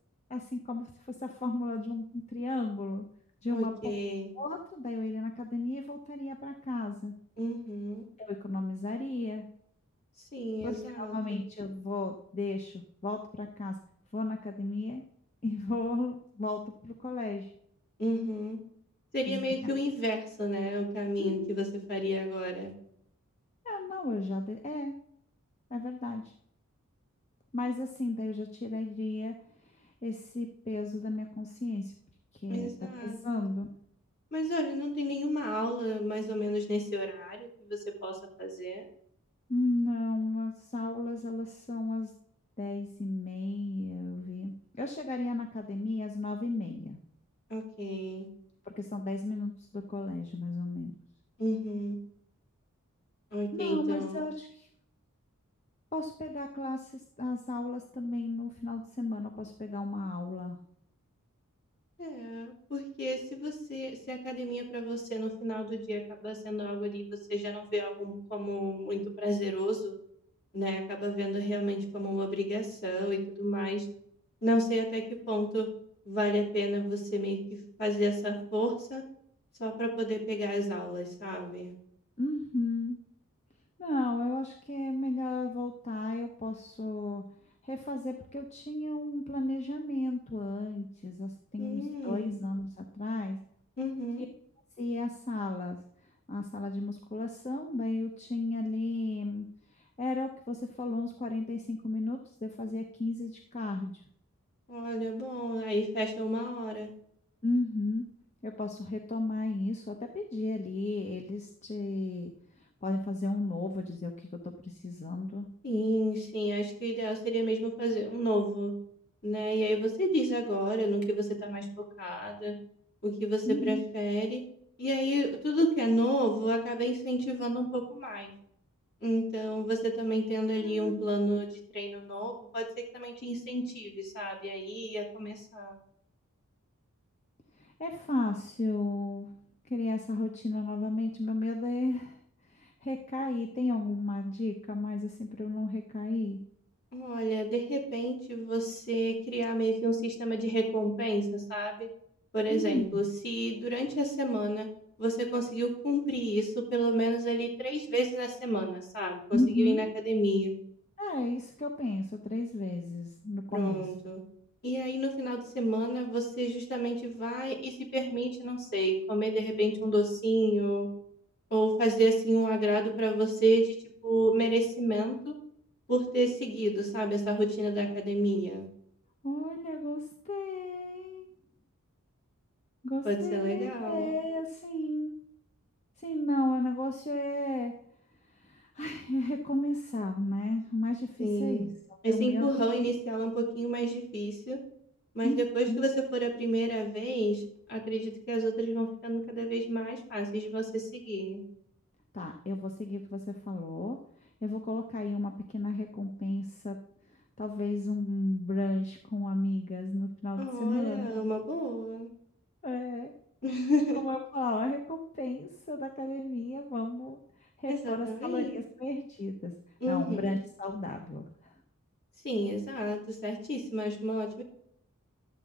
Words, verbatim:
Assim como se fosse a fórmula de um um triângulo, de uma ponta Ok. à outra, daí eu iria na academia e voltaria pra casa. Uhum. Eu economizaria. Sim, Porque exato. normalmente eu vou, deixo, volto pra casa, vou na academia e vou volto para o colégio. Uhum. Seria meio que o inverso, né, o caminho que você faria agora. É, não, eu já de é, é verdade. Mas assim, daí eu já tiraria esse peso da minha consciência, porque tá Exato. pesando. Mas olha, não tem nenhuma aula mais ou menos nesse horário que você possa fazer? Não, as aulas elas são às dez e meia eu vi. Eu chegaria na academia às nove e meia. Ok. Porque são dez minutos do colégio, mais ou menos. Uhum. Ok, Não, mas eu então. acho que posso pegar classes as aulas também no final de semana, eu posso pegar uma aula. É, porque se você se a academia para você no final do dia acaba sendo algo ali, você já não vê algo como muito prazeroso, né, acaba vendo realmente como uma obrigação e tudo mais, não sei até que ponto vale a pena você meio que fazer essa força só para poder pegar as aulas, sabe? Uhum. Não, eu acho que é melhor voltar, eu posso refazer, porque eu tinha um planejamento antes, acho que tem uns dois Hum. anos atrás, que Uhum. eu fazia salas, a sala de musculação, daí eu tinha ali era o que você falou, uns quarenta e cinco minutos, daí eu fazia quinze de cardio. Olha, bom, aí fecha uma hora. Uhum. Eu posso retomar isso, até pedir ali, eles te podem fazer um novo, dizer o que que eu tô precisando. Sim, sim, acho que o ideal seria mesmo fazer um novo, né. E aí você diz agora no que você está mais focada, o que você Uhum. prefere, e aí tudo que é novo acaba incentivando um pouco mais. Então você também tendo ali um Hum. plano de treino novo, pode ser que também te incentive, sabe, aí a começar. É fácil criar essa rotina novamente, meu medo é recair. Tem alguma dica mais, assim, para eu não recair? Olha, de repente você criar meio que um sistema de recompensa, sabe? Por exemplo, Hum. se durante a semana você conseguiu cumprir isso pelo menos ali três vezes na semana, sabe? Conseguiu ir na Uhum. academia. É isso que eu penso, três vezes no começo. Pronto. E aí no final de semana você justamente vai e se permite, não sei, comer de repente um docinho, ou fazer assim um agrado para você de tipo merecimento por ter seguido, sabe, essa rotina da academia. Olha, gostei. Pode Gostei ser da legal. ideia, sim. Sim, não, o negócio é é recomeçar, né, o mais difícil é Sim. isso, meu Esse medo empurrão inicial é um pouquinho mais difícil, mas depois que Uhum. você for a primeira vez, acredito que as outras vão ficando cada vez mais fáceis de você seguir. Tá, eu vou seguir o que você falou, eu vou colocar aí uma pequena recompensa, talvez um brunch com amigas no final de semana. Olha, uma boa. É, como eu falo, a recompensa da academia, vamos repor as calorias Exatamente. perdidas. Não, um brunch Uhum. saudável. Sim, exato, certíssimo, acho uma ótima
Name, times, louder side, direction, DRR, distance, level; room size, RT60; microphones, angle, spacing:
voice 1, 0.3-0.9 1.2-3.1 3.4-3.7 4.4-7.1 8.2-9.5 10.6-13.7 14.1-15.0 15.4-17.5 19.3-19.4 21.2-21.5 23.6-24.9 25.7-26.3 27.5-29.3 29.8-31.9 32.4-33.7 39.5-42.1 42.6-47.0 48.6-50.9 53.5-54.7 55.9-60.6 82.2-83.0 83.8-87.2 87.6-93.4 94.8-95.8 96.3-99.5 99.7-103.9 107.4-108.0 108.4-112.3 112.8-115.5 123.5-123.8 130.6-131.0 137.6-139.3 139.7-142.2 142.5-146.4 152.5-152.9 159.3-159.8 161.0-163.8 179.2-181.3 182.8-185.1 186.0-187.7 188.4-191.7 192.1-192.9 195.2-195.8 202.1-206.8 207.4-211.1 212.6-213.1 214.0-219.5 219.9-221.5, left 2 dB, 30° left, 5 dB, 0.8 m, -34 dB
voice 2, 3.5-4.3 7.4-8.0 10.3-11.4 18.0-18.6 19.1-22.7 32.5-33.4 34.3-38.8 47.5-48.3 51.4-52.0 53.3-54.2 62.0-69.9 70.5-73.8 74.4-75.7 76.0-77.4 77.8-79.0 79.6-81.7 91.6-92.4 93.8-94.2 104.7-106.9 115.6-118.7 119.2-121.7 122.0-122.5 123.0-124.4 124.8-128.3 129.0-132.6 132.9-135.8 146.9-151.9 152.3-154.7 155.0-160.5 163.5-164.2 164.6-170.9 171.5-173.7 174.0-175.3 175.9-178.7 183.0-184.1 191.2-191.7 192.0-194.6 195.1-197.4 197.7-201.4 210.4-212.1 213.4-214.0 217.7-218.5 219.8-220.4 222.2-224.4, right 1 dB, 50° left, -2 dB, 3.0 m, -31 dB
12.5 x 8.1 x 3.7 m, 0.67 s
head